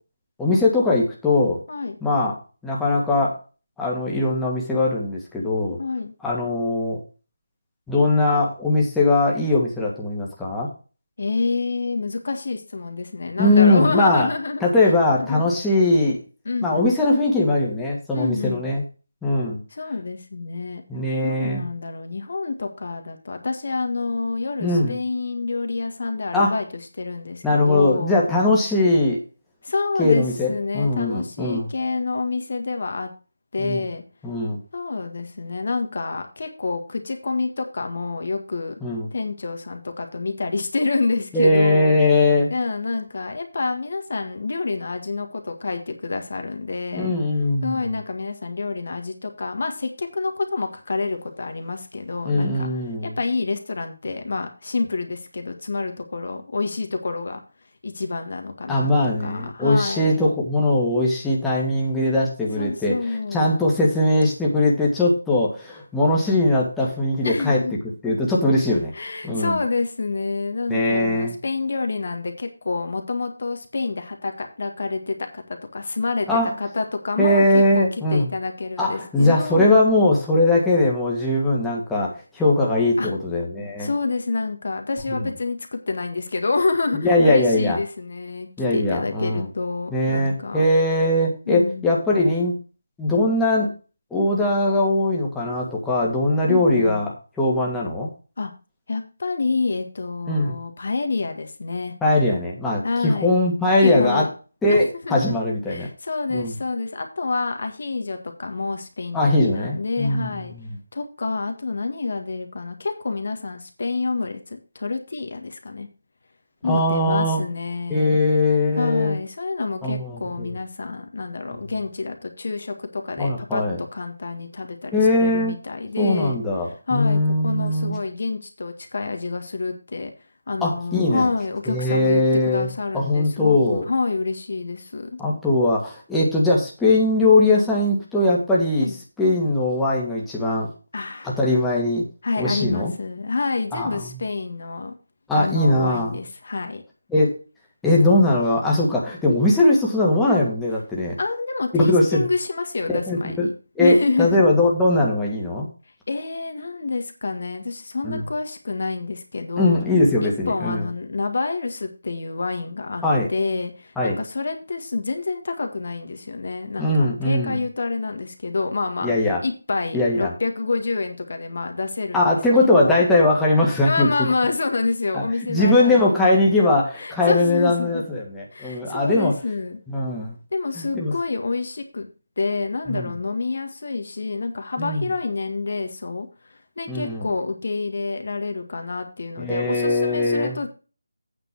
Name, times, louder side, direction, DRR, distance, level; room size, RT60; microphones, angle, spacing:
voice 1, 0.4-1.6 2.0-2.4 2.6-3.4 3.8-5.8 6.2-7.0 7.9-10.7 13.4-14.3 14.6-16.2 16.6-18.8 19.2-19.6 20.9-21.6 24.6-25.0 26.3-26.5 27.4-29.2 30.0-31.7 33.6-33.8 34.2-34.6 38.8-39.1 41.3-42.5 46.9-47.9 52.2-53.1 58.7-67.6 68.0-68.9 69.2-69.6 70.7-71.4 76.3-76.5 77.2-78.3 78.8-83.9 85.1-85.2 86.9-87.8 88.6-89.5 89.9-92.6 93.0-93.7 94.1-98.1 100.3-100.5 102.0-104.3 104.6-105.9 106.3-106.5 109.1-110.8 116.6-117.4 117.9-119.2 119.8-120.6 123.2-123.8 124.9-125.6 126.0-128.0 130.6-131.3 131.7-132.7 132.9-133.8 135.2-138.9 139.2-140.7 141.2-142.0 142.4-142.9 143.7-144.2 145.3-146.2 147.1-147.3 147.8-151.2 151.7-152.2 152.9-153.5 153.7-155.7 158.0-158.2 159.6-160.9 163.0-163.3 164.0-164.2 166.8-167.6 169.0-169.4 169.9-170.3 172.1-174.1 175.1-175.2 175.5-179.3 179.9-180.4 180.7-181.1 182.9-183.1 184.8-185.1 186.9-187.3 189.4-190.6, left 2 dB, 5° left, -4 dB, 1.8 m, -20 dB
voice 2, 5.8-6.1 11.2-14.9 15.2-15.4 16.4-16.8 18.1-18.7 19.7-20.8 21.2-26.7 27.0-28.1 29.6-33.1 33.5-34.0 34.7-38.7 39.1-42.0 42.5-47.1 47.6-52.7 53.0-57.4 57.8-58.9 59.2-60.2 62.6-63.5 67.2-67.7 68.9-75.4 75.7-76.3 76.6-79.8 83.0-83.1 83.8-90.6 91.5-91.9 96.5-97.0 98.4-98.5 98.9-101.9 102.8-103.4 103.8-104.3 104.7-105.4 105.7-110.5 110.9-115.9 116.6-118.2 118.8-123.6 123.9-126.4 126.9-130.1 130.5-135.2 138.8-138.9 140.9-141.3 142.2-144.9 145.3-146.8 151.2-153.5 153.8-154.4 156.1-159.8 160.2-163.0 163.3-169.1 169.4-173.1 173.8-176.0 177.0-178.0 178.5-179.8 180.5-182.1 182.4-190.7, left 3 dB, 55° left, 6 dB, 1.7 m, -27 dB
8.6 x 5.2 x 6.1 m, 0.33 s
figure-of-eight pair, 160°, 0 cm